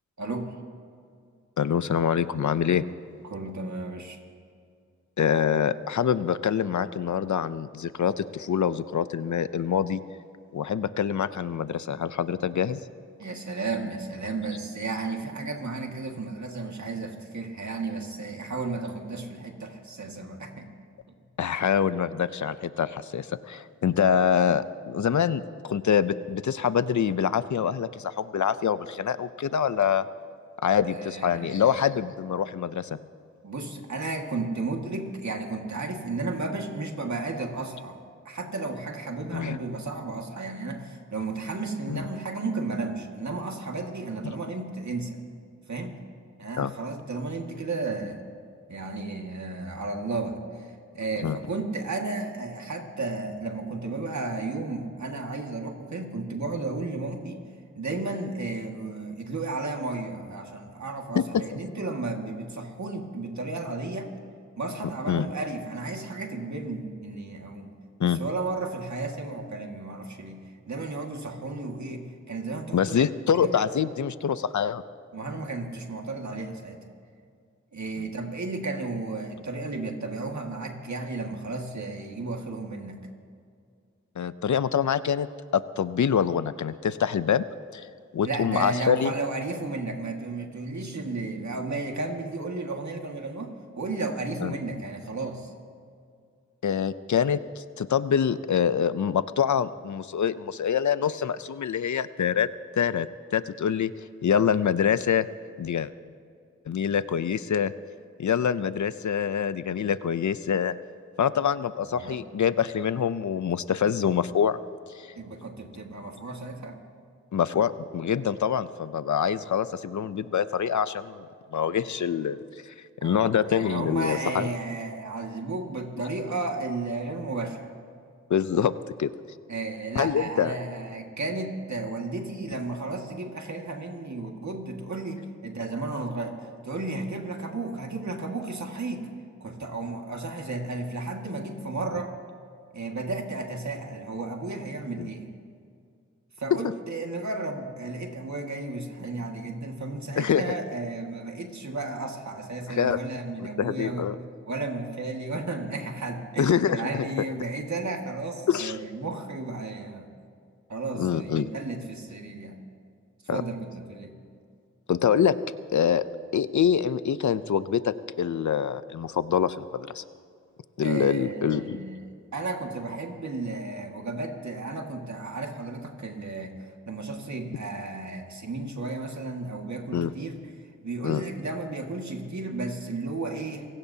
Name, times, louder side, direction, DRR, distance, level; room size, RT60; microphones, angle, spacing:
voice 1, 0.2-0.5 3.2-4.2 13.2-20.7 30.9-31.7 33.4-38.0 38.3-45.2 45.7-46.0 46.4-48.2 48.7-57.4 57.8-64.1 64.6-67.7 68.0-73.0 73.3-73.6 75.1-76.8 77.7-83.0 88.2-95.5 112.0-112.2 115.2-116.8 123.0-127.7 129.5-136.4 136.6-139.1 139.4-142.1 142.7-145.3 146.4-154.1 154.5-160.1 160.7-162.6 163.3-164.1 170.8-172.0 172.3-180.4 180.8-183.7, right 3 dB, 70° right, 2 dB, 1.9 m, -33 dB
voice 2, 1.6-2.8 5.2-10.0 10.5-12.8 21.4-30.0 30.6-33.0 39.3-39.6 41.9-42.0 44.2-44.3 46.6-46.7 51.2-51.4 61.2-61.3 65.1-65.3 68.0-68.2 72.7-74.8 84.2-85.3 85.5-87.4 87.7-87.9 88.1-89.1 94.4-94.5 96.6-102.5 102.8-103.1 103.3-103.9 104.2-105.3 105.6-105.9 106.7-107.7 108.2-110.8 111.2-114.6 114.9-115.1 117.3-121.3 121.5-122.4 122.7-122.8 123.0-124.5 128.3-128.7 129.0-129.1 130.0-130.5 145.0-145.1 146.5-146.6 150.2-150.6 152.7-153.0 153.4-154.2 156.4-157.1 158.5-158.8 161.0-161.5 163.3-163.4 164.9-165.4 165.7-166.0 166.3-170.0 170.8-171.8 179.9-180.1 181.0-181.2, left 8 dB, 80° left, 15 dB, 0.6 m, -25 dB
28.0 x 17.5 x 2.8 m, 2.3 s
cardioid pair, 50°, 29 cm